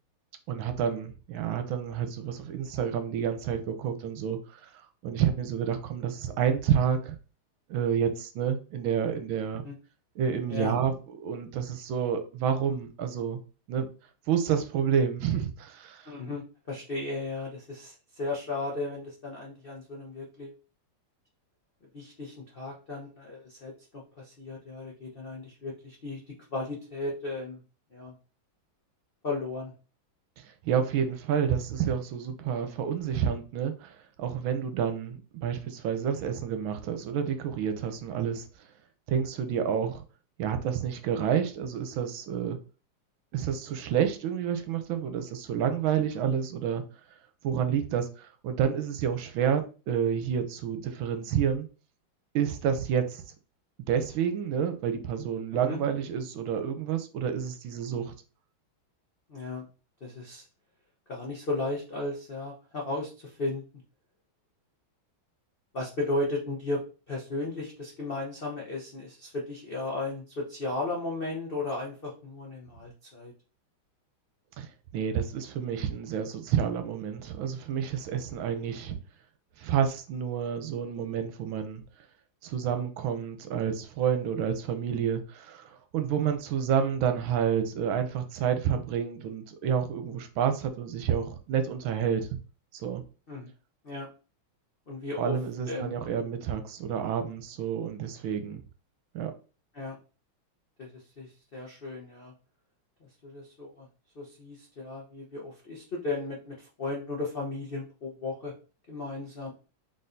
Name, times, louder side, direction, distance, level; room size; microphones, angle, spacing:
voice 1, 0.5-4.7 5.0-7.2 7.7-9.6 10.2-13.4 13.7-13.9 14.3-16.1 30.6-38.4 39.1-40.0 40.4-42.6 43.3-46.8 47.4-51.7 52.3-53.2 53.9-58.1 74.6-79.0 79.6-81.8 82.4-92.3 92.7-93.0 95.2-98.6 99.1-99.3, right 8 dB, 75° right, 1.4 m, -29 dB
voice 2, 16.1-16.4 16.7-20.5 21.9-26.2 26.5-27.6 27.9-28.1 29.2-29.7 55.5-55.8 59.3-59.6 60.0-60.4 61.1-63.6 65.7-66.8 67.1-73.3 93.3-93.5 93.8-94.1 94.9-95.4 95.7-96.0 99.7-100.0 100.8-102.3 103.2-103.8 104.2-108.5 108.9-109.5, left 2 dB, 75° left, 0.5 m, -35 dB
4.3 x 3.7 x 2.6 m
omnidirectional pair, 2.3 m